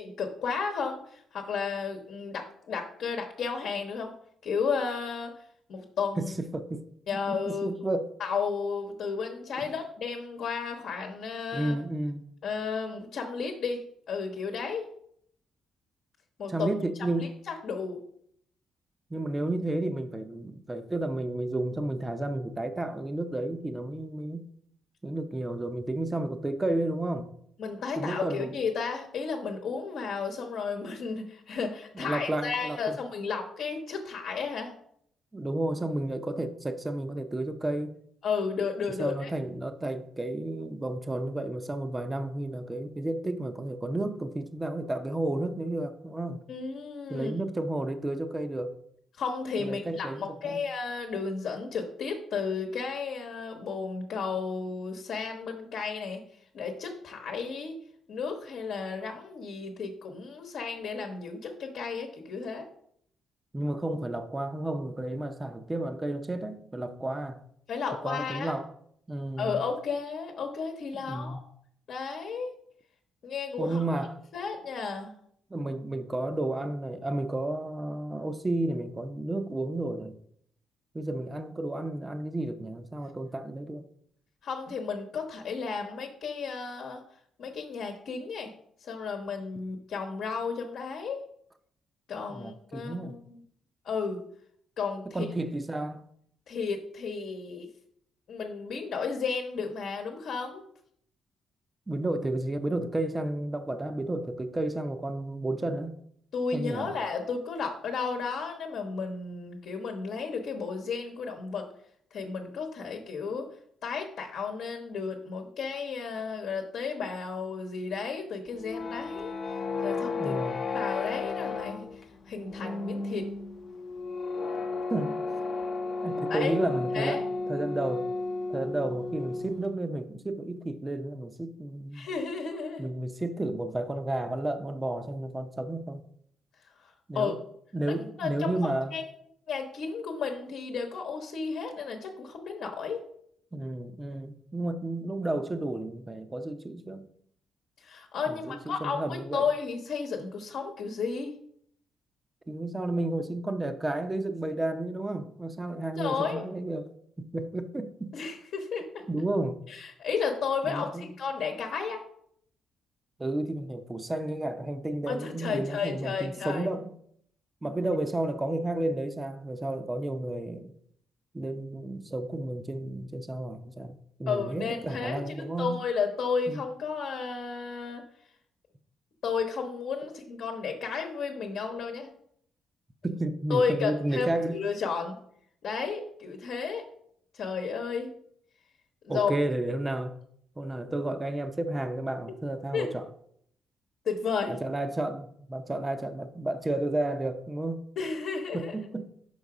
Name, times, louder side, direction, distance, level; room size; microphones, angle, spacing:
voice 1, 0.0-4.1 4.4-5.3 5.7-6.3 7.1-7.8 8.2-11.8 12.4-14.9 16.4-16.7 17.0-17.1 17.5-18.0 27.6-34.7 38.2-39.3 46.5-47.3 49.1-56.2 56.5-57.8 58.1-62.7 67.7-68.6 69.4-71.4 71.9-72.5 73.2-73.8 74.3-75.1 84.4-87.0 87.4-88.5 88.8-91.2 92.1-93.2 93.8-94.2 94.8-95.3 96.5-97.7 98.3-100.6 106.3-111.7 112.1-113.5 113.8-119.3 119.8-120.4 120.7-122.0 122.3-123.3 126.3-126.5 126.9-127.2 131.9-132.9 136.8-137.4 137.9-139.0 139.5-143.0 147.8-151.3 155.9-156.4 158.1-159.0 159.7-162.0 165.1-166.7 174.3-178.0 179.2-182.1 183.5-185.2 185.6-186.8 187.3-188.1 189.0-189.3 192.7-192.9 194.0-194.5 198.0-198.7, left 5 dB, 65° left, 1.0 m, -33 dB
voice 2, 6.2-8.1 9.6-9.7 11.5-12.3 16.5-17.3 19.1-24.5 25.0-27.3 28.0-28.5 31.9-33.0 35.3-37.9 39.0-46.4 47.1-48.7 49.6-50.6 63.5-67.4 68.0-68.7 69.1-69.6 70.9-71.4 73.6-74.2 75.5-80.1 80.9-83.9 92.3-93.1 95.1-96.0 101.9-106.0 106.5-106.9 120.2-120.6 124.9-125.2 126.0-128.1 128.5-132.1 132.8-136.0 137.1-137.4 137.7-138.9 143.5-147.1 148.3-149.5 152.5-156.9 157.2-158.2 159.1-159.6 160.6-161.1 163.2-167.0 167.6-170.7 171.3-173.9 174.2-175.8 176.5-176.6 183.0-184.6 189.1-190.2 190.6-193.1 194.5-197.9 198.5-199.1, right 1 dB, 20° right, 0.6 m, -32 dB
sound 1, 118.5-129.7, left 3 dB, 40° left, 0.7 m, -33 dB
5.7 x 5.4 x 4.9 m
cardioid pair, 90°, 0 cm